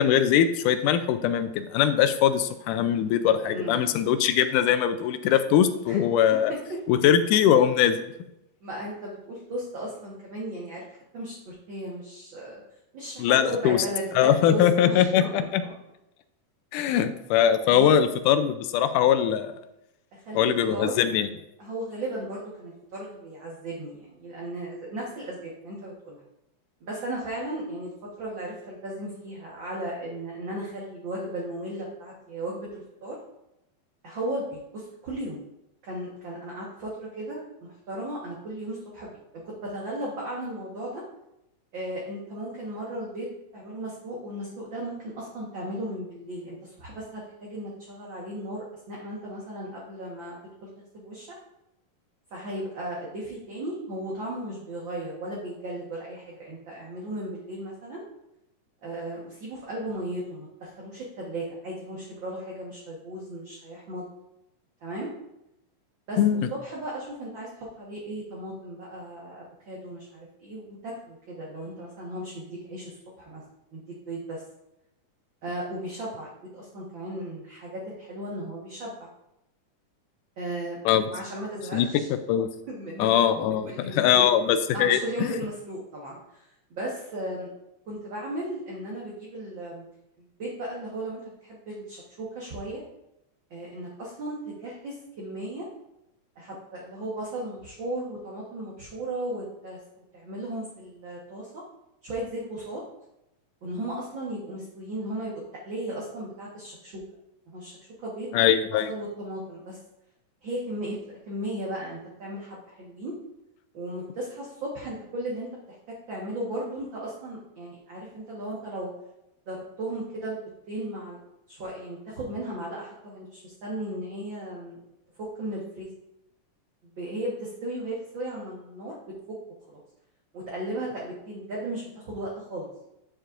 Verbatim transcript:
من غير زيت، شويه ملح وتمام كده. انا مبقاش فاضي الصبح اعمل بيض ولا حاجه، بعمل سندوتش جبنه زي ما بتقولي كده في توست و... وتركي واقوم نازل. ما أنت بتقول توست أصلًا كمان يعني عارف حتى مش تورتية مش مش لا لا حواوشي توست بلدي، لأ توست مش آه، آه. ف... فهو يعني الفطار بصراحه هو اللي هو اللي خلّيني بيبقى أقول لك مأزمني يعني. هو غالبًا برضه كان الفطار اللي بيعذّبني يعني، لأن ز نفس الأسباب اللي أنت بتقولها، بس أنا فعلًا يعني الفترة اللي عرفت ألتزم فيها على إن إن أنا أخلّي الوجبة المملة بتاعتي هي وجبة الفطار، هو البيض. بُص كل يوم، كان كان أنا قعدت فترة كده محترمة أنا كل يوم الصبح بيض، كنت باتغلب بقى عن الموضوع ده، آآ أنت ممكن مرّة البيض تعمله مسلوق، والمسلوق ده ممكن أصلًا تعمله من بالليل، أنت الصبح بس هتحتاج إنك تشغّل عليه النار أثناء ما أنت مثلًا قبل ما تدخل تغسل وشّك، فهيبقى دافي تاني، هو طعمه مش بيغيّر ولا بيتجلد ولا أي حاجة، أنت اعمله من بالليل مثلًا، آآ وسيبه في قلب مَيّته، ما تدخّلوش التلاجة، عادي هو مش هيجرى له حاجة، مش هيبوظ، مش هيحمض، تمام؟ بس والصبح بقى شوف أنت عايز تحط عليه إيه، طماطم بقى، أفوكادو، مش عارف إيه، وتاكله كده، لو أنت مثلًا هو مش مدّيك عيش الصبح مثلًا، مدّيك بيض بس، آآ وبيشبّع، البيض أصلًا كمان من الحاجات الحلوة إن هو بيشبّع، آآ اه بس عشان ما بس دي فكره تزهقش كويسه. من ال اه من اه البيض المسلوق، اه بس آه مش هي كل يوم بيض مسلوق طبعًا، بس آمم كنت باعمل إن أنا باجيب ال البيض بقى اللي هو لو أنت بتحب الشكشوكة شوية، آآ إنك أصلًا تجهّز كمية هت اللي هو بصل مبشور وطماطم مبشورة وتس وتعملهم في الطاسة، شوية زيت بوصات، وإن هُم أصلًا يبقوا مستويين، إن هُم يبقوا التقلية أصلًا بتاعة الشكشوكة، ما هو الشكشوكة بيض ايوه والبصل ايوه. والطماطم بس، هي كمية بتبقى كمية بقى أنت بتعمل حبة حلوين، وأمّا بتصحى الصبح أنت كل اللي أنت بتحتاج تعمله برضه أنت أصلًا يعني عارف أنت اللي هو أنت لو ضربتهم كده البيضتين مع ال شوية يعني تاخد منها معلقة حتى وأنت مش مستني إن هي آمم تفُك من الفريزر. ب هي بتستوي وهي بتستوي على النار بتفُك وخلاص، وتقلّبها تقليبتين بجد مش بتاخد وقت خالص.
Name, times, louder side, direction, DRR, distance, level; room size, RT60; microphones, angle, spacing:
voice 1, 0.0-6.5 6.9-8.0 13.2-13.8 14.2-15.6 16.7-19.5 20.4-21.3 66.2-66.5 80.9-81.1 81.7-81.9 82.3-82.5 83.0-85.3 108.3-108.9, left 9 dB, 85° left, 10 dB, 2.1 m, -21 dB
voice 2, 3.5-3.8 5.9-6.0 6.7-6.8 8.6-10.8 11.1-12.6 12.9-15.5 16.8-16.9 17.7-17.9 20.1-21.1 21.6-26.2 26.8-27.9 28.2-33.1 34.0-35.4 35.8-39.1 39.6-41.0 41.7-50.3 50.6-50.7 50.9-51.3 52.3-58.0 58.8-64.0 64.8-65.1 66.1-67.5 67.8-73.4 73.7-74.4 75.4-79.1 80.4-80.8 81.1-82.1 82.7-83.1 83.6-84.3 84.7-87.5 87.9-89.8 90.4-92.8 93.5-95.7 96.4-99.8 100.1-101.6 102.0-102.8 103.6-107.0 107.5-107.8 108.0-108.4 108.9-109.8 110.4-111.0 111.3-113.1 113.7-115.5 116.1-118.9 119.5-120.4 120.7-124.8 125.2-125.9 126.9-129.1 129.7-129.8 130.3-132.7, right 1 dB, 50° right, -4 dB, 1.6 m, -36 dB
10.0 x 7.2 x 2.6 m, 0.86 s
omnidirectional pair, 3.7 m